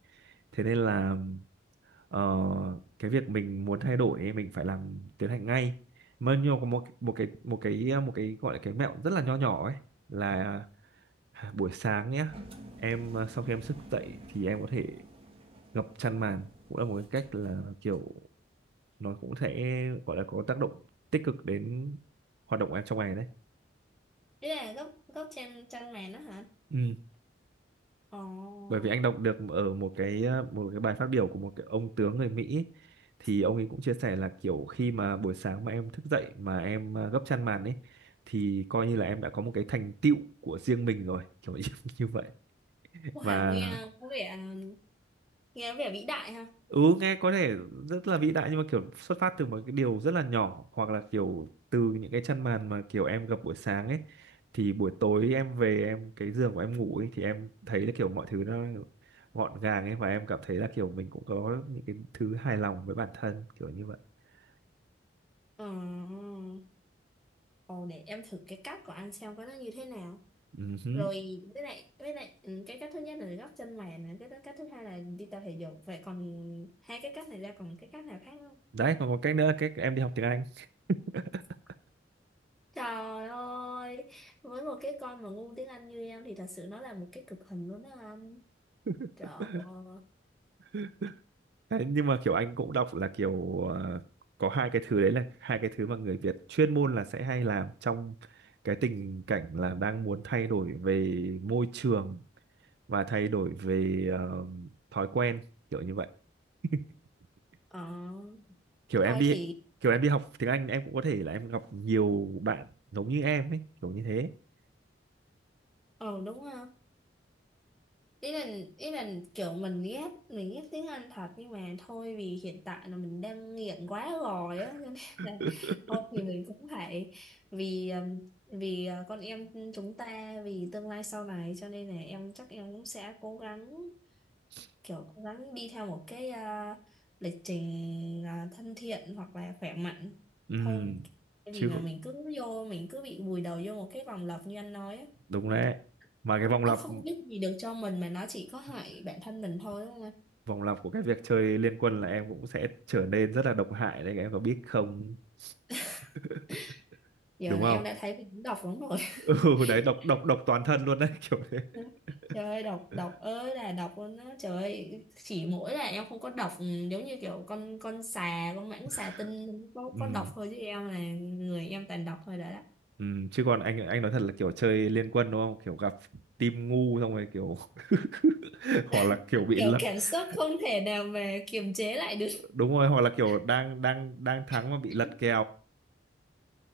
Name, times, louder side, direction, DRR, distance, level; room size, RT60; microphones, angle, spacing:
voice 1, 0.5-1.4 2.1-5.7 6.2-9.8 10.1-10.7 11.3-12.4 12.8-15.0 15.7-18.1 19.0-20.8 21.1-22.0 22.5-23.3 26.7-27.0 28.7-32.7 33.2-37.7 38.3-42.3 42.9-43.8 46.7-58.8 59.3-64.0 70.6-71.1 78.7-81.4 88.9-89.1 89.4-89.6 90.7-91.1 91.7-94.0 94.4-98.1 98.6-102.2 102.9-105.4 105.7-106.1 106.7-106.8 108.9-109.4 109.8-112.7 112.9-114.3 125.2-125.8 134.5-134.7 140.5-141.0 141.5-141.8 145.3-145.8 146.2-147.0 150.5-155.5 156.3-156.4 157.5-157.8 159.3-161.6 162.9-163.0 168.9-169.2 169.9-170.3 173.0-176.0 176.4-179.8 182.6-185.4, right 5 dB, 60° right, 14 dB, 0.4 m, -30 dB
Engine, 12.3-18.1, right 1 dB, 30° right, 1.2 m, -50 dB
voice 2, 24.4-26.5 28.1-28.9 43.1-44.8 45.5-46.5 65.6-66.6 67.7-70.2 70.9-78.6 82.7-88.4 89.2-90.0 107.7-108.4 109.0-109.5 116.0-116.7 118.2-128.2 128.5-133.9 134.8-136.8 137.2-140.2 140.6-141.0 141.5-145.1 146.6-150.1 155.7-156.1 156.5-156.8 157.4-159.3 159.6-159.8 161.7-161.9 162.3-172.6 178.9-179.2 179.5-182.4 183.2-183.3 185.0-185.1, equal, ahead, 5 dB, 1.2 m, -38 dB
9.7 x 5.6 x 5.3 m, 0.38 s
head